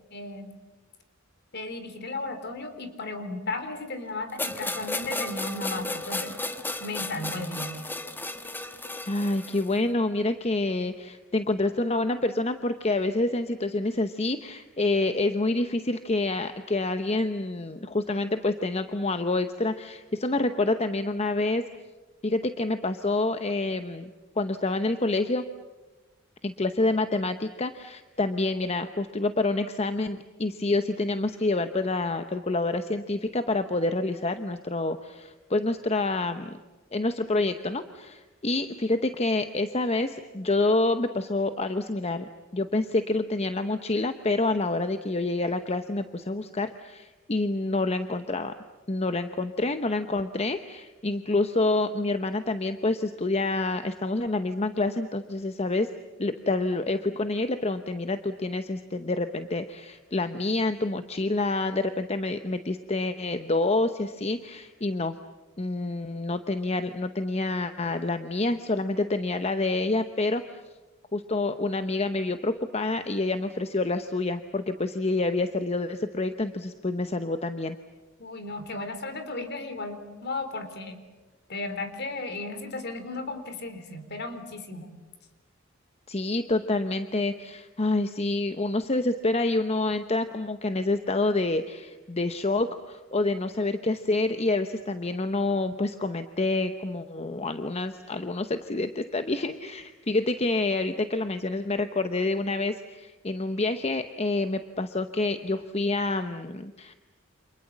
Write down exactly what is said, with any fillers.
eh, de dirigir el laboratorio y preguntarle si tenía batas y casualmente tenía una bata. Entonces me salvó el día. Ay, qué bueno. Mira que te encontraste una buena persona porque a veces en situaciones así eh, es muy difícil que, a- que alguien justamente pues tenga como algo extra. Esto me recuerda también una vez, fíjate que me pasó em, cuando estaba en el colegio. En clase de matemática también, mira, justo iba para un examen y sí o sí teníamos que llevar pues la calculadora científica para poder realizar nuestro, pues nuestra, en nuestro proyecto, ¿no? Y fíjate que esa vez yo me pasó algo similar. Yo pensé que lo tenía en la mochila, pero a la hora de que yo llegué a la clase me puse a buscar y no la encontraba. No la encontré, no la encontré. Incluso mi hermana también pues estudia, estamos en la misma clase, entonces esa vez le- tal- eh, fui con ella y le pregunté, mira, tú tienes este, de repente la mía en tu mochila, de repente me metiste eh, dos y así, y no, mm, no tenía, no tenía ah, la mía, solamente tenía la de ella, pero justo una amiga me vio preocupada y ella me ofreció la suya, porque pues sí, ella había salido de ese proyecto, entonces pues me salvó también. Uy, no, qué buena suerte tuviste de igual modo porque de verdad que en esas situaciones uno como que se desespera muchísimo. Sí, totalmente. Ay, sí, uno se desespera y uno entra como que en ese estado de, de shock o de no saber qué hacer y a veces también uno pues comete como algunas, algunos accidentes también. Fíjate que ahorita que lo mencionas me recordé de una vez en un viaje, eh, me pasó que yo fui a,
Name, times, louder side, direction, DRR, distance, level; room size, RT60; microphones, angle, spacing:
voice 1, 0.1-0.5 1.5-6.3 6.8-7.8 78.2-81.0 81.5-84.9, left 2 dB, 55° left, 9 dB, 3.7 m, -35 dB
sound 1, 4.4-9.7, left 2 dB, 10° left, 1.4 m, -34 dB
voice 2, 9.1-21.7 22.2-25.4 26.4-36.6 36.9-48.5 48.9-55.9 56.2-65.2 65.6-70.4 71.1-77.8 86.1-106.9, left 2 dB, 30° left, 9 dB, 0.9 m, -27 dB
29.5 x 27.0 x 7.4 m, 1.2 s
head